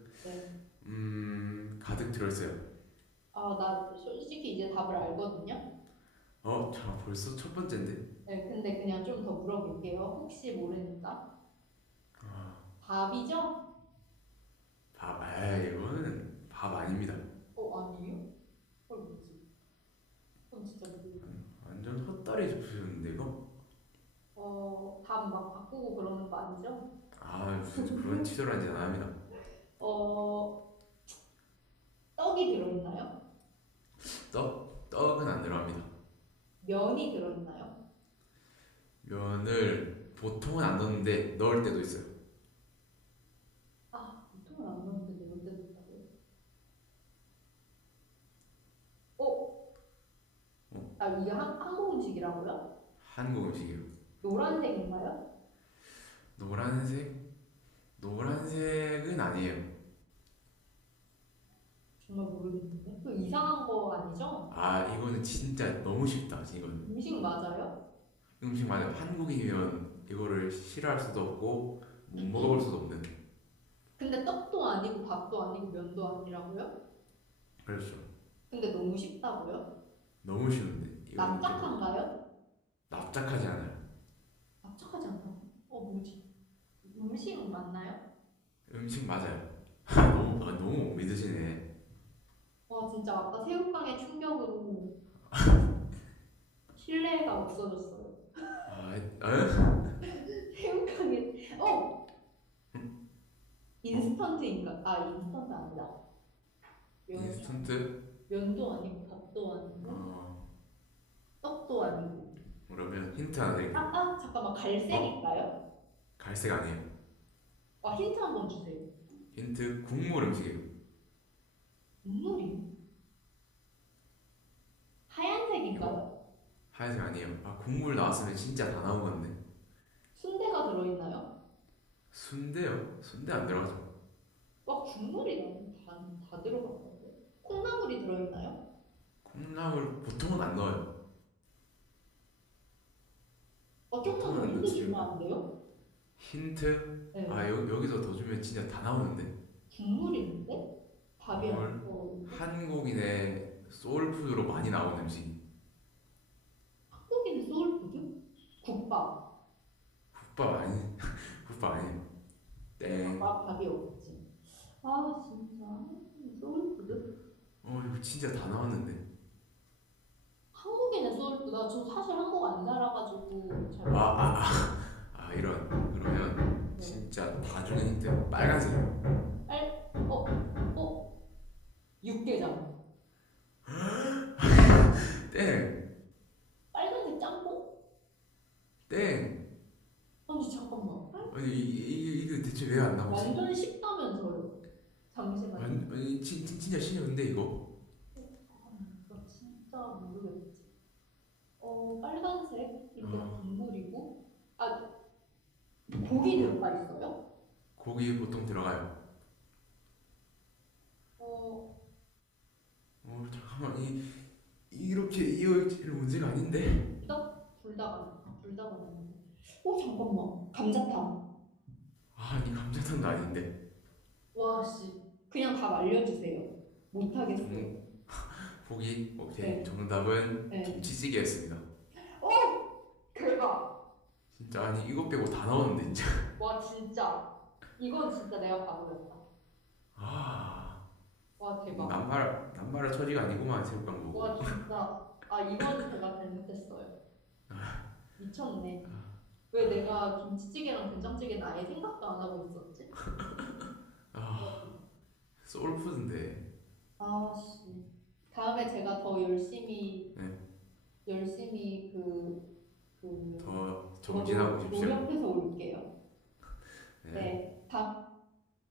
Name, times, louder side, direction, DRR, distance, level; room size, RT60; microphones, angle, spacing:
voice 1, 0.1-0.5 0.8-2.5 6.4-8.0 12.2-12.6 14.9-16.2 16.5-17.2 21.3-23.3 27.2-29.1 34.0-34.5 34.9-35.8 39.0-39.9 40.1-42.1 50.7-50.8 53.0-53.8 55.8-57.1 58.0-59.6 64.5-66.8 68.4-69.8 70.1-71.6 72.1-73.1 77.7-78.0 80.2-81.6 82.9-83.7 88.7-89.4 89.9-91.6 95.3-95.7 95.9-96.0 98.7-100.1 102.7-102.8 103.9-104.0 107.1-107.9 109.9-110.3 112.7-113.7 114.9-115.0 116.2-116.8 119.4-120.6 125.7-125.9 126.7-129.3 132.1-133.8 139.3-140.8 144.2-145.0 146.2-146.8 147.3-149.3 151.3-151.7 152.3-153.4 153.7-155.3 160.1-161.9 162.8-163.2 167.6-169.0 173.9-175.6 175.9-176.4 176.8-178.8 183.6-185.7 188.9-189.3 191.3-193.3 195.6-197.5 203.0-203.3 206.4-206.5 207.8-208.8 213.0-214.2 214.7-216.8 222.2-223.4 227.4-227.7 228.1-230.4 230.7-231.6 234.4-236.2 240.0-240.8 241.7-244.5 245.6-245.7 247.5-247.8 248.9-249.1 249.7-249.8 252.9-253.7 254.1-254.6 255.4-256.4 260.2-260.3 263.4-263.8 264.0-264.9 266.4-267.3, left 2 dB, 65° left, 3 dB, 0.4 m, -33 dB
voice 2, 3.3-5.6 8.3-11.2 12.8-13.6 17.6-18.2 18.9-19.3 20.5-21.4 24.4-26.8 27.8-28.3 29.3-29.5 29.8-30.5 32.2-33.1 36.6-37.7 43.9-44.1 44.5-46.0 49.2-49.4 51.0-52.6 54.2-55.2 62.1-64.5 66.8-67.7 72.2-72.6 74.0-76.7 78.5-79.6 81.2-82.1 84.6-85.3 85.7-86.1 86.9-88.0 92.7-94.9 96.8-98.8 100.0-101.9 103.8-105.9 106.6-106.7 107.1-107.7 108.3-110.0 111.4-112.3 113.7-115.6 117.8-118.8 119.1-119.2 122.0-122.6 125.1-126.0 130.2-131.2 133.3-133.4 134.7-137.1 137.4-138.6 143.9-145.4 147.1-147.4 149.7-150.6 151.2-152.4 157.1-158.1 158.6-159.2 163.2-164.2 164.5-167.0 170.5-174.1 176.7-177.0 178.4-178.5 179.5-179.7 180.1-180.3 180.7-181.0 182.0-182.6 186.7-187.6 190.3-191.3 193.1-194.5 195.1-195.7 198.2-198.3 198.6-200.4 201.6-204.1 204.6-204.9 205.9-207.2 211.2-211.6 217.0-217.3 217.6-219.0 219.4-221.1 224.3-224.9 225.3-226.5 226.9-227.7 229.4-229.7 230.5-230.8 231.9-232.6 233.1-233.7 236.4-237.2 237.8-239.2 241.4-241.9 244.1-245.0 245.3-246.9 248.2-248.8 249.5-252.6 254.4-254.8 257.0-257.8 258.3-260.0 261.1-262.4 263.0-263.5 264.1-265.8 267.1-267.4 267.7-267.8, right 2 dB, 45° right, 0 dB, 0.4 m, -35 dB
Hammer, 173.5-174.9 175.3-176.7 177.3-179.4 179.9-180.9, equal, 80° left, 0.9 m, -32 dB
2.3 x 2.0 x 2.8 m, 0.81 s
head